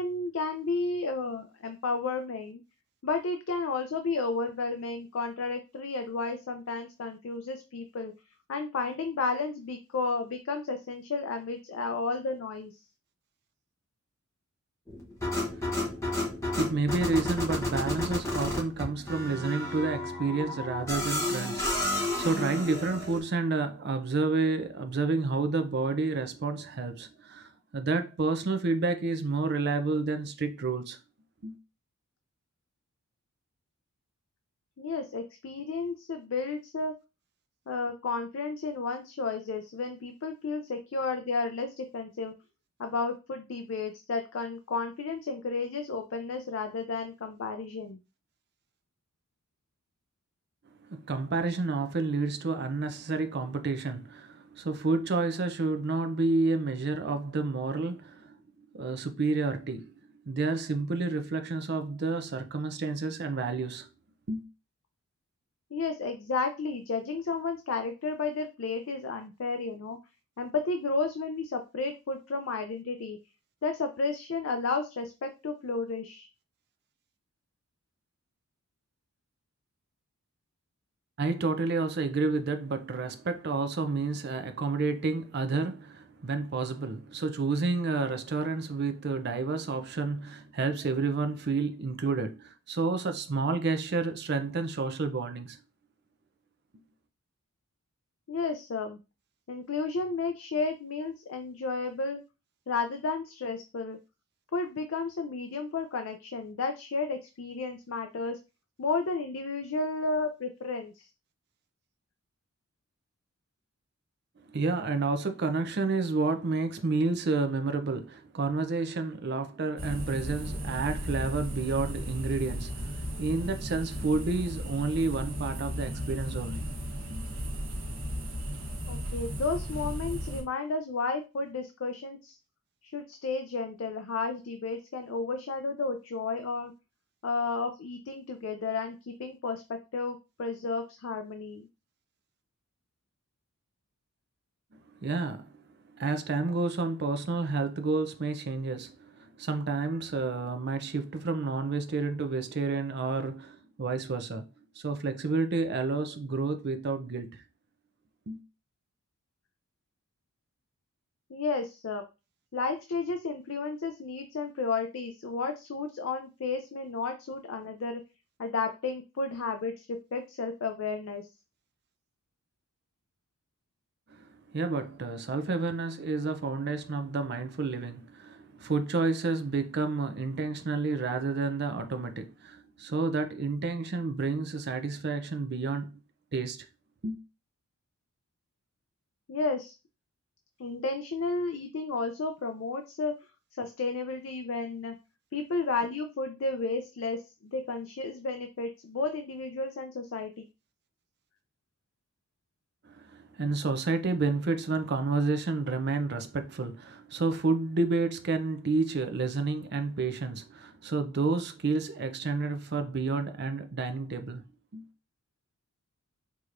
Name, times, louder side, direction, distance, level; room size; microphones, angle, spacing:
voice 1, 0.0-2.6 3.0-8.1 8.5-12.7 34.8-36.9 37.7-42.3 42.8-48.0 65.7-70.0 70.4-73.2 73.6-76.3 98.3-99.0 99.5-102.2 102.7-104.0 104.5-108.4 108.8-111.1 128.9-132.4 132.8-136.7 137.2-141.7 161.3-162.0 162.5-168.0 168.4-171.2 189.3-189.7 190.6-193.2 193.6-194.9 195.3-197.2 197.5-200.5, left 4 dB, 75° left, 0.4 m, -32 dB
sound 1, 14.9-23.2, left 1 dB, 15° left, 0.9 m, -32 dB
voice 2, 15.5-31.0 31.4-31.6 50.9-58.3 58.7-59.9 60.3-63.9 64.3-64.4 81.2-95.6 114.5-122.9 123.2-126.7 127.1-127.2 145.0-145.5 146.0-154.5 154.8-157.4 158.3-158.4 174.1-186.0 186.3-186.6 187.0-187.2 202.8-214.4 214.7-214.9, right 3 dB, 55° right, 0.5 m, -30 dB
sound 2, 119.8-130.4, equal, 80° right, 1.2 m, -35 dB
4.7 x 2.9 x 2.5 m
head